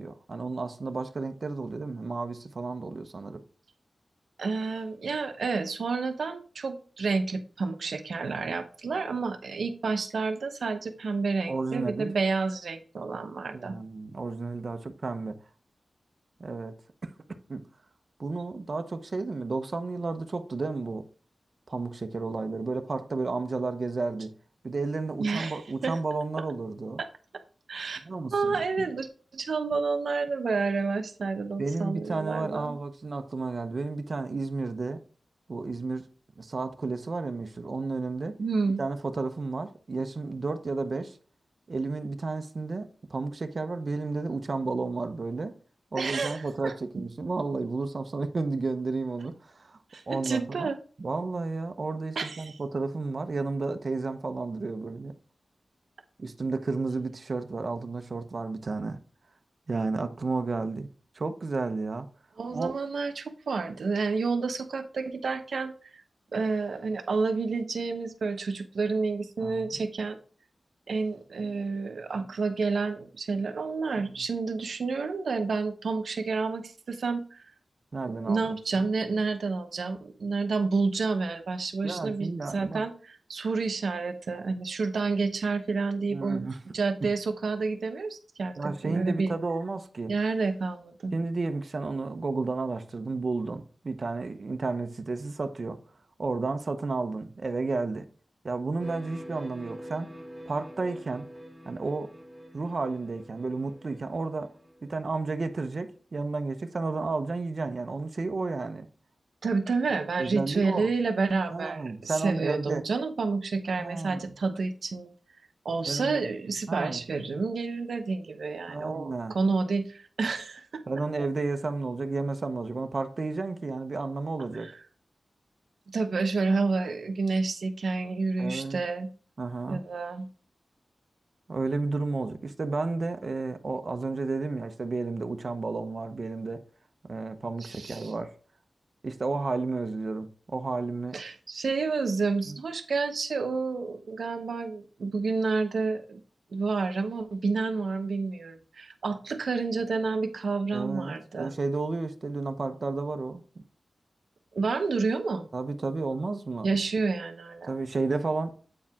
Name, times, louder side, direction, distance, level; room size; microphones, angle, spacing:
voice 1, 0.0-3.4 11.5-12.1 13.5-15.4 16.4-17.7 18.2-21.1 21.7-24.3 24.6-27.0 28.0-28.6 31.6-35.0 35.5-36.1 36.4-38.4 38.8-41.2 41.7-45.6 45.9-49.8 50.1-50.7 51.0-55.1 56.2-59.0 59.7-60.9 61.1-62.1 62.5-62.7 69.4-69.7 77.9-78.9 81.8-82.8 86.1-86.6 88.6-90.1 91.1-95.8 96.2-98.1 98.4-100.1 100.5-101.3 101.6-102.1 102.5-104.5 104.8-108.9 110.2-110.9 111.5-112.9 113.8-114.3 115.9-116.2 116.7-117.0 118.7-119.4 120.9-124.7 128.4-128.8 129.4-129.8 131.5-136.7 137.0-138.4 139.0-141.2 142.5-142.6 150.7-153.4 155.5-156.7 157.7-158.6, right 3 dB, 55° right, 0.8 m, -32 dB
voice 2, 4.4-13.7 25.2-26.0 27.0-27.1 27.7-28.0 28.3-29.1 29.3-32.8 38.4-38.8 46.0-46.7 49.9-50.8 52.2-52.5 62.4-65.7 66.3-70.2 70.9-77.4 78.2-86.5 86.7-88.6 88.8-89.3 90.1-91.1 109.4-115.1 115.6-120.8 125.9-129.1 129.7-130.3 137.6-138.1 141.1-146.2 146.5-151.5 154.5-155.5 156.6-157.7, right 4 dB, 80° right, 0.9 m, -29 dB
sound 1, 98.8-105.5, equal, 5° right, 2.0 m, -46 dB
8.6 x 4.7 x 3.5 m
wide cardioid pair, 85°, 0 cm